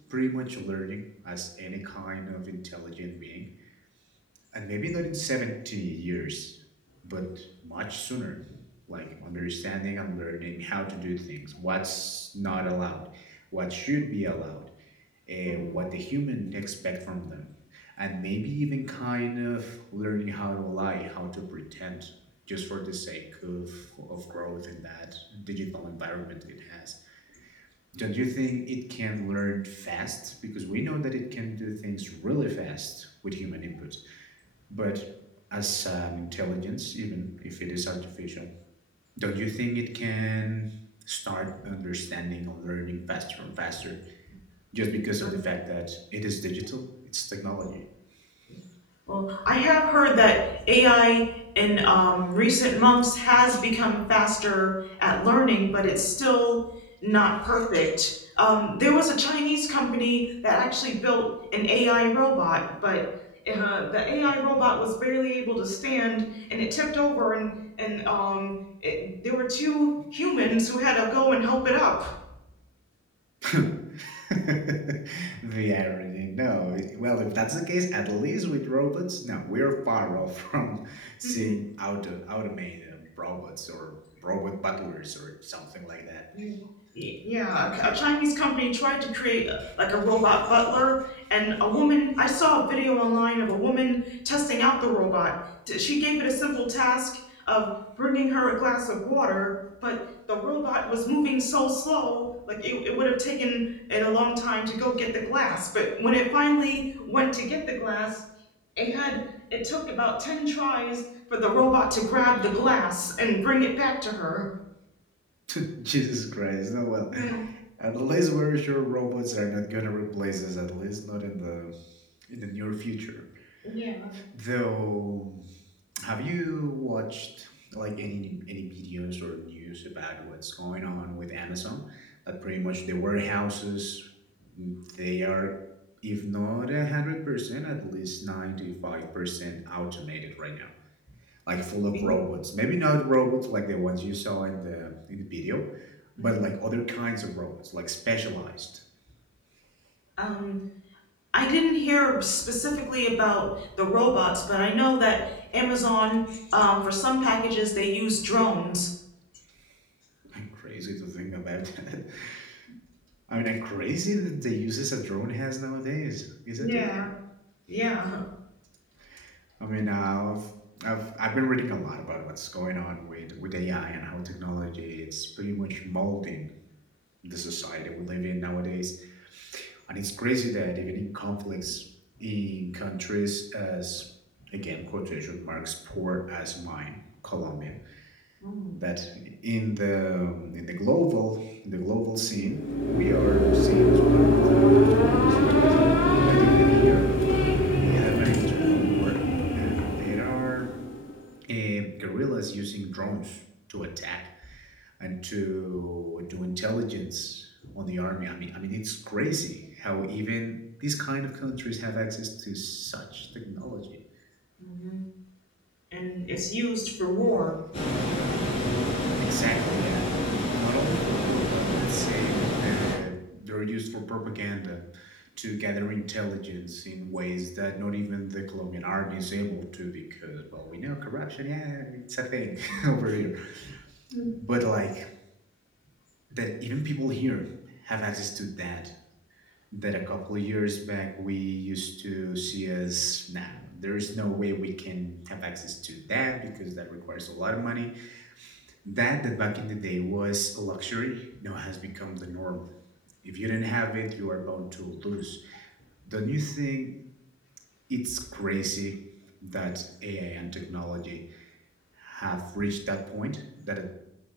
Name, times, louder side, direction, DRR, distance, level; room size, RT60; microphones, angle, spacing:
voice 1, 0.1-3.4 4.5-6.6 7.0-8.4 8.9-14.6 15.3-17.4 17.7-22.1 22.5-27.7 27.9-34.3 34.7-35.0 35.5-38.5 39.2-40.7 41.1-44.2 44.7-46.8 47.1-47.8 73.4-83.9 84.2-86.2 87.5-87.6 89.6-89.7 115.5-121.9 122.3-123.8 124.1-125.5 126.0-134.1 134.5-135.5 136.0-140.7 141.5-148.7 160.2-162.7 163.3-166.9 169.0-170.5 170.8-176.5 177.2-181.8 182.2-184.0 184.5-187.0 187.2-188.2 188.7-197.1 197.6-199.2 199.6-200.7 201.5-203.4 203.7-207.5 207.7-214.0 219.2-220.2 220.4-233.8 234.4-235.1 236.3-237.4 237.8-238.9 239.7-252.6 253.2-255.7 256.1-256.9 257.9-259.0 259.4-261.5 262.0-263.8, right 1 dB, 75° right, 1 dB, 2.7 m, -31 dB
voice 2, 15.4-15.8 45.2-45.3 49.1-56.6 57.0-58.1 58.4-61.2 61.5-63.0 63.5-67.5 67.8-68.5 68.8-72.1 81.2-81.5 86.3-86.6 86.9-95.3 95.7-97.1 97.5-97.7 98.0-99.5 99.8-100.0 100.3-103.6 103.9-106.8 107.1-108.2 108.8-109.2 109.5-111.0 111.3-114.4 117.1-117.4 123.6-124.1 141.9-142.1 146.2-146.3 150.2-150.6 151.3-158.9 166.6-167.1 167.7-168.2 188.4-188.8 214.6-215.0 215.9-217.6 232.7-232.8 234.1-234.3, left 1 dB, 70° left, -1 dB, 4.3 m, -24 dB
sound 1, 192.5-201.1, equal, 90° left, 2.8 m, -21 dB
sound 2, 217.7-223.0, equal, 30° left, 6.3 m, -27 dB
12.5 x 9.9 x 6.9 m, 0.80 s
head